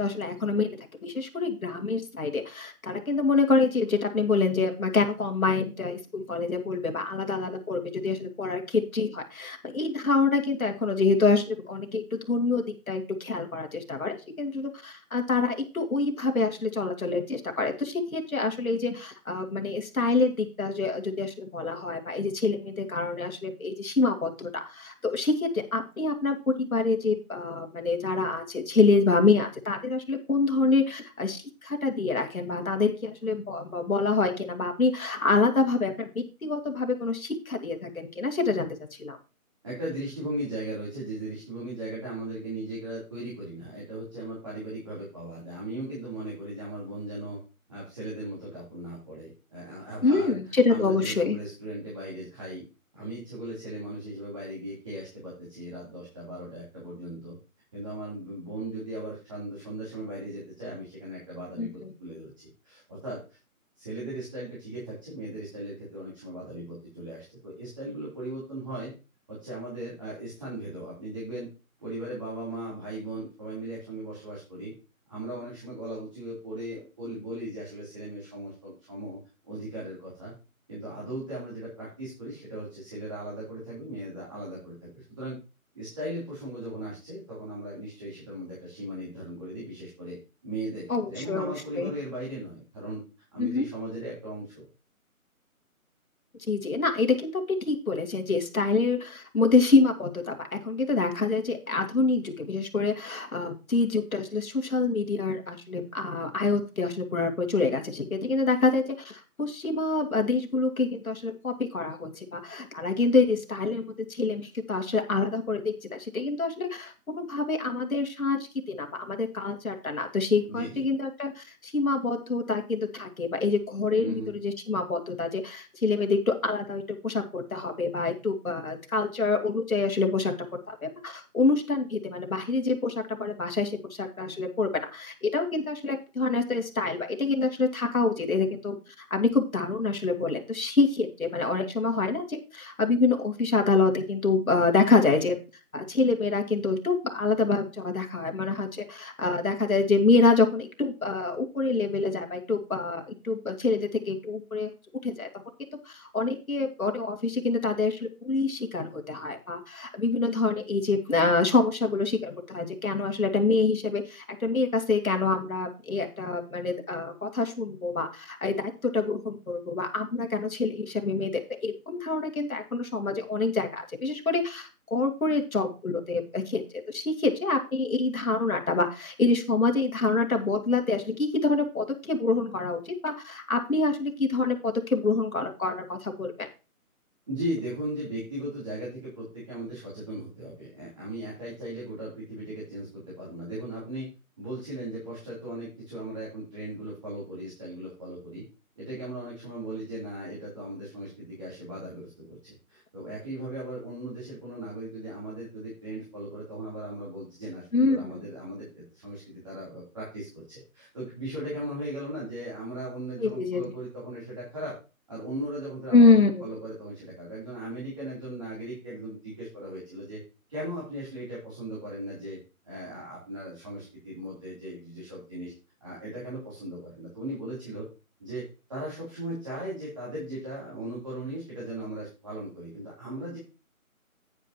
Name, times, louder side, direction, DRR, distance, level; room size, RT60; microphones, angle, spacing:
voice 1, 0.0-38.7 39.0-39.2 50.0-51.4 61.6-61.7 90.9-91.9 93.4-93.7 96.5-130.3 130.7-145.4 145.7-154.7 155.0-155.3 155.9-176.6 176.9-186.5 207.7-208.1 213.2-213.6 215.9-216.5, left 3 dB, 70° left, 4 dB, 2.3 m, -26 dB
voice 2, 39.6-47.4 47.7-50.4 50.7-52.6 52.9-57.4 57.7-63.4 63.8-68.9 69.3-71.5 71.8-74.7 75.1-79.2 79.4-80.3 80.7-85.4 85.7-90.2 90.4-93.0 93.3-94.6 120.5-120.9 124.0-124.3 187.3-194.1 194.4-198.5 198.8-214.7 215.1-220.2 220.5-222.4 222.6-225.5 225.8-227.9 228.2-228.4 228.7-233.4, right 1 dB, 20° right, -8 dB, 3.5 m, -37 dB
9.9 x 9.1 x 3.0 m, 0.32 s
figure-of-eight pair, 175°, 43 cm